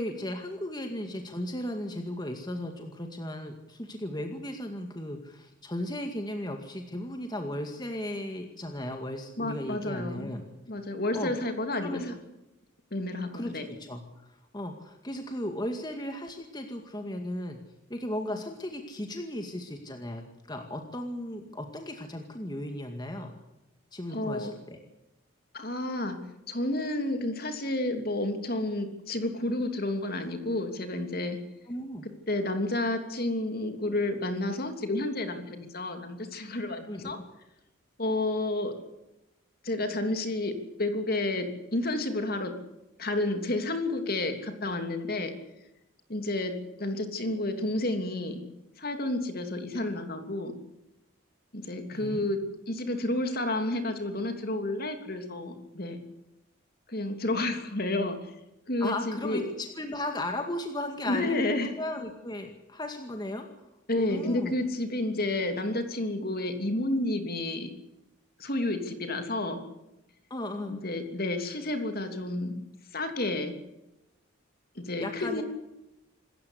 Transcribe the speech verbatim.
이제 한국에는 이제 전세라는 제도가 있어서 좀 그렇지만 솔직히 외국에서는 그 전세의 개념이 없이 대부분이 다 월세잖아요. 월세 마, 우리가 얘기하는. 맞아요. 맞아요. 월세를 어, 살거나 아니면 사, 그러면 매매를 하거나. 그렇죠, 네. 그렇죠. 어, 그래서 그 월세를 하실 때도 그러면은 이렇게 뭔가 선택의 기준이 있을 수 있잖아요. 그러니까 어떤 어떤 게 가장 큰 요인이었나요? 집을 구하실 어, 때. 아, 저는 근 사실 뭐 엄청 집을 고르고 들어온 건 아니고, 제가 이제 어, 그때 남자친구를 만나서, 지금 현재 남편이죠. 남자친구를 만나서, 네. 어, 제가 잠시 외국에 인턴십을 하러 다른 제삼 국에 갔다 왔는데, 이제 남자친구의 동생이 살던 집에서 이사를 나가고, 이제 네. 그 이 집에 들어올 사람 해가지고 너네 들어올래? 그래서 네 그냥 들어간 거예요. 그 아, 그러면 집이 집을 막 알아보시고 한 게 아니고 네. 그냥 이렇게 하신 거네요? 네, 근데 그 오, 집이 이제 남자친구의 이모님이 소유의 집이라서 어, 어. 이제 네 시세보다 좀 싸게, 이제 약간의 큰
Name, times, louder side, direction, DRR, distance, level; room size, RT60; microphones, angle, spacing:
voice 1, 0.0-10.4 11.1-11.3 11.8-12.1 13.3-14.3 14.5-17.6 17.9-23.3 23.9-24.8 31.7-32.1 36.8-37.2 49.7-49.9 51.9-52.3 58.8-63.5 63.9-64.5 70.3-70.8 75.0-75.4, left 1 dB, 20° left, 4 dB, 2.1 m, -36 dB
voice 2, 9.4-10.3 10.7-12.1 12.9-13.7 24.1-24.5 25.5-31.4 32.0-37.2 38.0-38.7 39.6-42.5 43.0-45.3 46.1-48.4 48.8-50.5 51.5-56.0 56.9-58.2 58.7-59.4 61.0-61.8 63.9-67.7 68.4-69.6 70.7-73.5 74.7-75.4, left 2 dB, 45° left, 6 dB, 3.1 m, -30 dB
26.5 x 14.5 x 8.3 m, 0.92 s
head